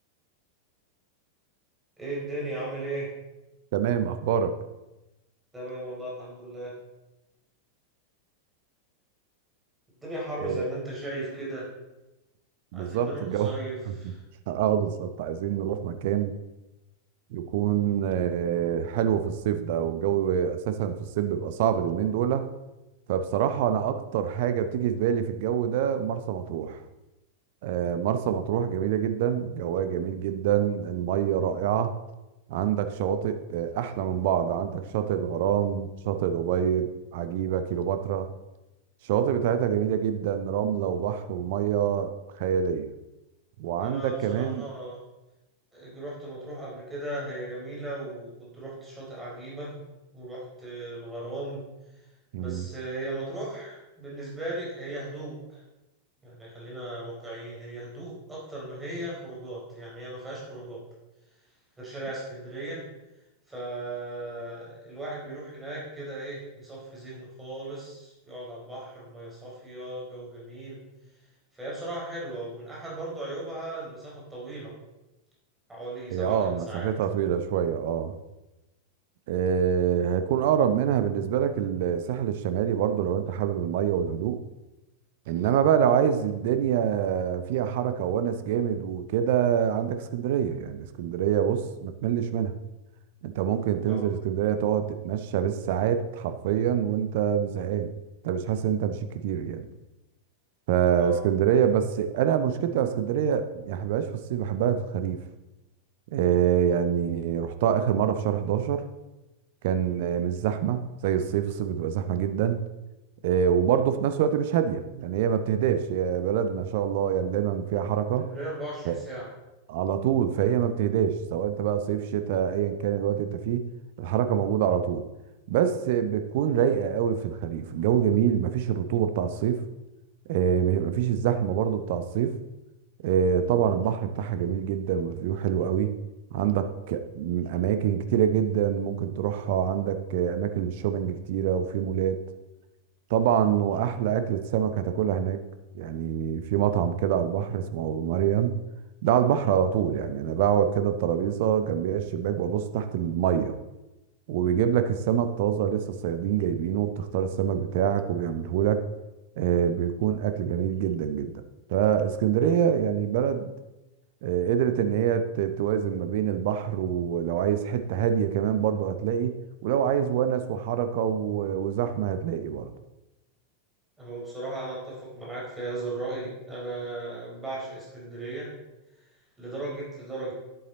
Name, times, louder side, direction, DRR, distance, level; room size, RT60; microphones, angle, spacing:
voice 1, 2.0-3.1 5.5-6.7 10.0-11.7 12.7-14.2 43.8-45.0 45.7-49.8 50.1-51.7 52.3-55.6 56.2-60.8 61.8-62.9 63.5-70.8 71.5-74.7 75.7-76.9 93.8-94.1 101.0-101.2 118.2-119.3 174.0-178.5 179.4-180.3, right 2 dB, 10° right, -5 dB, 4.2 m, -37 dB
voice 2, 3.7-4.5 10.4-10.6 12.7-13.5 14.5-16.3 17.3-22.4 23.1-26.8 27.6-32.0 32.5-38.3 39.0-42.1 42.4-42.9 43.6-44.6 52.3-52.7 76.1-78.1 79.3-84.4 85.3-92.5 93.2-97.9 98.2-99.6 100.7-105.2 106.1-108.8 109.6-112.6 113.2-118.3 118.8-119.0 119.7-123.7 124.0-125.0 125.5-129.6 130.3-132.3 133.0-135.9 136.3-142.2 143.1-145.4 145.7-148.6 149.0-153.5 154.3-158.8 159.4-161.4 161.7-163.5 164.2-169.4 169.6-172.7, right 9 dB, 50° right, 9 dB, 0.8 m, -26 dB
10.5 x 8.3 x 4.0 m, 1.0 s
figure-of-eight pair, 90°, 0 cm